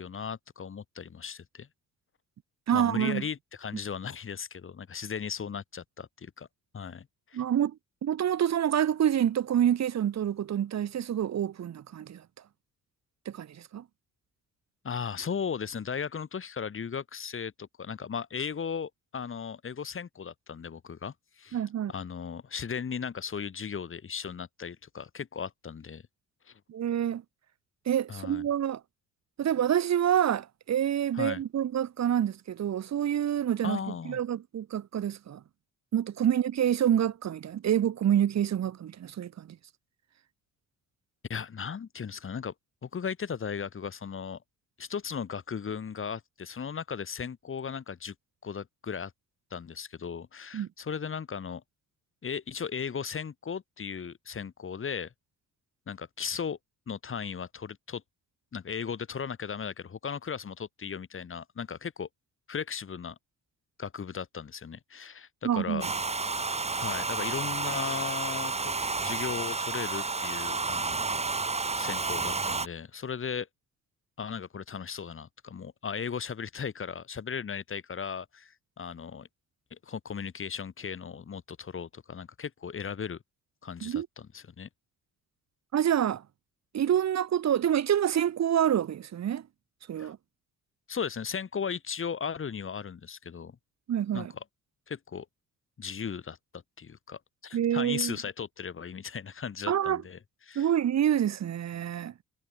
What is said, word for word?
よなとか思ったりもしてて。まあ、無理やりって感じではないですけど、なんか自然にそうなっちゃったっていうか。はい。まあ、も、もともとその外国人とコミュニケーション取ることに対してすごいオープンな感じだったって感じですか？ああ、そうですね。大学の時から留学生とか、なんかまあ、英語、あの、英語専攻だったんで、僕が。はいはい。あの、自然になんかそういう授業で一緒になったりとか結構あったんで、えーえ、それはい。は、例えば私は英はい。米文学科なんですけど、そういうのじゃなくて違あう学、学科ですか？もっとコミュニケーション学科みたいな、英語コミュニケーション学科みたいな、そういう感じですか？いや、なんていうんですかね。なんか僕が行ってた大学がその、一つの学群があって、その中で専攻がなんかじゅっこだぐらいあったんですけど、うん。それでなんかあの、え、一応英語専攻っていう専攻で、なんか基礎の単位は取る、と、なんか英語で取らなきゃダメだけど、他のクラスも取っていいよみたいな、なんか結構フレキシブルな学部だったんですよね。だから、あはい。だからいろんなと授業を取れるっていう、あの、専攻だったんで、それで、あ、なんかこれ楽しそうだなとか、もう、あ、英語喋りたいから、喋れるようになりたいから、あの、ココミュニケーション系のをもっと取ろうとか、なんか結構選べる感じだったんですよね。あ、あじゃあ、いろんなこと、でも一応まあ専攻はあるわけですよね。それは。そうですね。専攻は一応あるにはあるんですけど、はいはい。なんか結構自由だったっていうか、単位数さえ取ってればいいみたいな感じだああ、ったんで、すごい理由ですね。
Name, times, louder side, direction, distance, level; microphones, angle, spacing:
voice 1, 0.0-1.7 2.7-6.5 6.7-7.4 14.8-21.6 21.9-26.0 26.5-26.6 28.1-28.5 31.1-31.4 33.6-34.2 41.3-42.5 42.8-44.4 44.8-48.1 48.4-49.1 49.5-51.6 52.2-55.1 55.9-56.6 56.9-58.0 58.5-62.1 62.5-63.2 63.8-65.8 66.8-68.7 69.0-71.1 71.8-73.5 74.2-79.3 79.7-83.2 83.6-84.7 90.0-90.1 90.9-93.6 94.1-94.4 94.9-95.3 95.8-100.2 100.5-100.7, left 6 dB, 45° left, 4.4 m, -36 dB
voice 2, 2.7-3.2 7.3-7.8 8.0-12.2 13.3-13.8 21.5-21.9 26.7-27.2 27.9-28.8 29.4-33.8 34.0-35.4 35.9-39.5 50.5-50.7 65.4-65.8 83.8-84.1 85.7-86.2 86.7-89.4 89.9-90.2 93.9-94.3 97.5-98.2 99.7-100.0 100.5-102.1, right 10 dB, 60° right, 2.8 m, -27 dB
Domestic sounds home sounds, 65.8-72.7, right 3 dB, 20° right, 1.7 m, -31 dB
cardioid pair, 90°, 30 cm